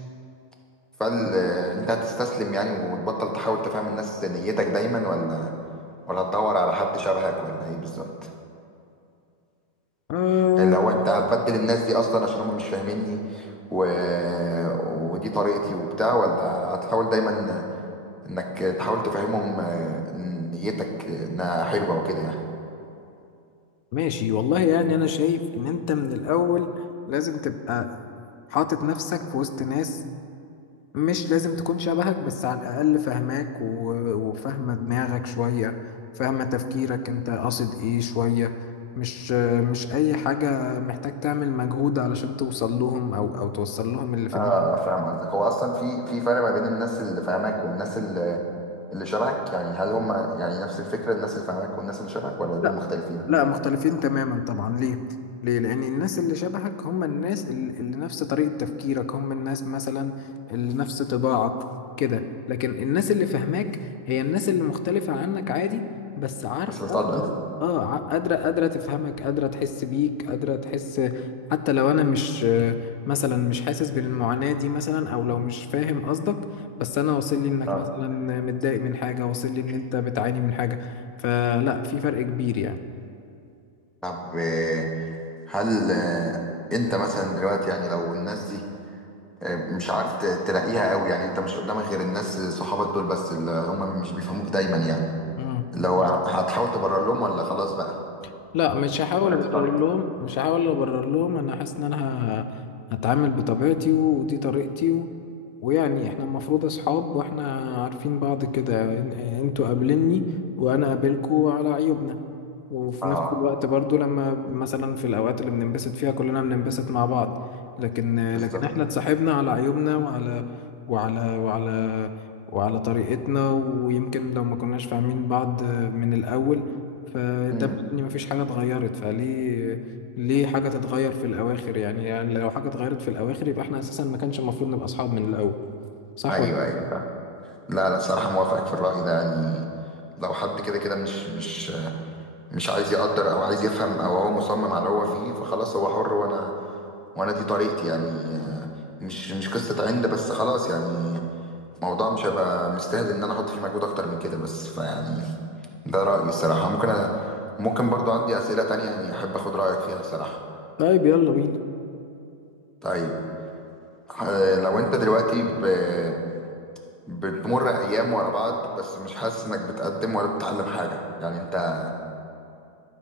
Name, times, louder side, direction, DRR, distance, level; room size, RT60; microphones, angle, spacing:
voice 1, 1.0-5.5 6.1-8.3 10.6-17.6 18.2-22.4 44.3-48.4 48.9-53.4 66.7-67.3 77.7-77.8 84.0-85.1 85.5-86.4 86.7-88.6 89.4-95.0 95.7-98.0 99.2-99.7 113.0-113.3 118.3-118.6 127.5-127.8 136.3-137.0 137.7-139.7 140.2-141.9 142.5-146.5 147.1-148.7 149.0-151.2 151.8-155.3 155.8-157.3 157.6-160.4 162.8-163.2 164.1-166.2 167.1-171.9, equal, ahead, 0 dB, 0.6 m, -25 dB
voice 2, 10.1-10.8 23.9-27.9 28.5-30.0 30.9-35.7 36.2-38.5 39.0-44.5 52.6-52.7 53.3-55.0 55.4-61.5 62.0-63.7 64.1-65.8 66.2-67.0 67.6-72.8 73.1-76.4 76.8-82.8 95.4-95.6 98.5-102.4 102.9-105.1 105.6-110.3 110.6-112.2 112.7-117.3 117.8-120.4 120.9-122.1 122.5-126.6 127.1-129.8 130.2-135.6 136.2-136.5 160.8-161.5, left 8 dB, 90° left, 10 dB, 1.0 m, -25 dB
12.0 x 4.6 x 7.4 m, 2.5 s
omnidirectional pair, 1.4 m